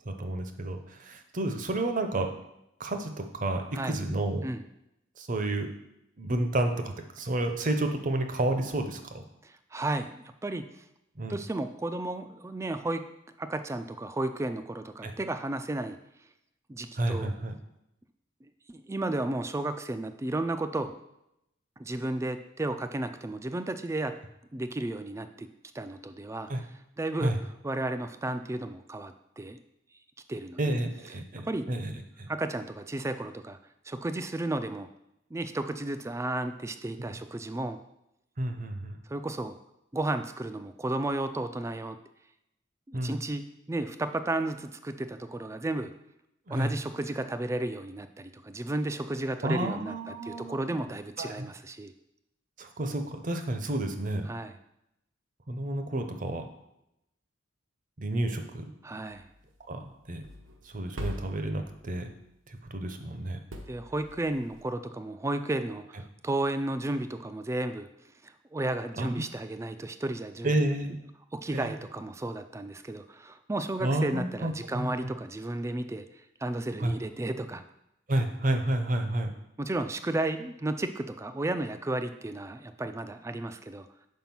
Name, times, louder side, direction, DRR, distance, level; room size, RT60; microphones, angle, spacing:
voice 1, 0.0-2.3 2.8-4.4 5.2-5.7 6.2-9.2 11.2-11.4 15.0-15.1 16.9-17.5 26.5-26.6 27.2-27.4 30.6-32.3 38.4-39.0 42.9-43.2 46.5-46.7 49.4-50.7 51.2-51.3 52.6-54.3 55.5-56.5 58.0-58.7 59.7-60.2 60.6-62.1 62.5-63.4 68.9-69.2 70.4-71.0 71.5-71.7 73.8-75.1 76.8-76.9 78.1-79.3, right 1 dB, 40° right, 6 dB, 0.7 m, -30 dB
voice 2, 9.4-10.8 11.3-13.0 13.4-16.0 16.7-17.3 18.7-20.9 21.8-24.1 24.5-25.5 25.7-26.5 27.0-27.3 27.6-29.6 30.3-30.8 31.5-31.7 32.3-33.6 33.9-34.9 35.3-37.8 39.1-39.6 39.9-42.0 42.9-43.4 43.7-45.9 46.5-51.9 54.3-54.5 58.8-59.2 63.7-67.9 68.2-70.6 71.3-76.0 76.4-77.6 79.6-83.9, right 2 dB, 15° right, 9 dB, 0.3 m, -33 dB
sound 1, 59.1-62.3 63.5-64.6, equal, 85° right, 0.9 m, -43 dB
5.5 x 4.8 x 6.0 m, 0.84 s
head